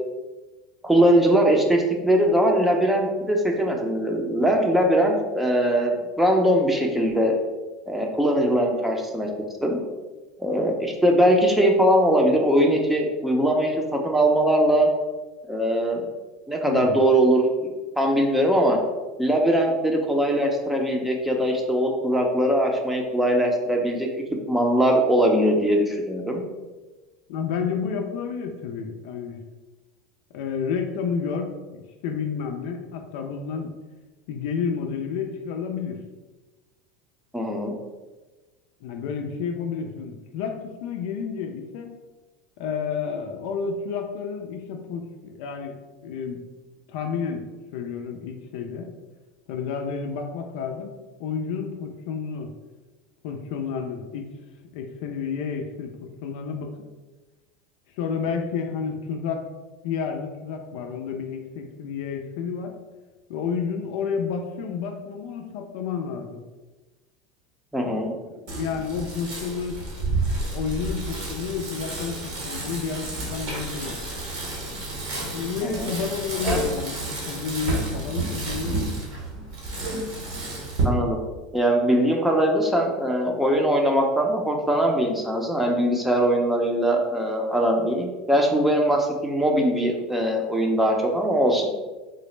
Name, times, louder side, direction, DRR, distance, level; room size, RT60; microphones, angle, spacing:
voice 1, 0.8-7.4 7.9-9.3 9.6-9.8 10.4-14.9 15.5-16.0 16.5-17.5 18.0-18.8 19.2-26.4 37.3-37.7 67.7-68.1 75.6-75.9 76.4-76.6 80.8-81.2 81.5-91.7, right 1 dB, 5° right, 1 dB, 0.6 m, -21 dB
voice 2, 16.7-17.0 27.3-29.4 30.3-33.7 34.3-36.0 38.8-41.9 42.6-46.4 46.9-47.4 47.7-48.9 49.5-52.5 53.2-54.3 54.7-56.7 58.0-59.4 59.8-62.7 63.3-66.4 67.8-69.8 70.4-74.0 75.2-79.0, left 6 dB, 70° left, 4 dB, 0.4 m, -30 dB
Bicycle, 68.5-80.8, right 2 dB, 70° right, 1.2 m, -31 dB
3.9 x 2.0 x 3.2 m, 1.2 s
hypercardioid pair, 90°, 3 cm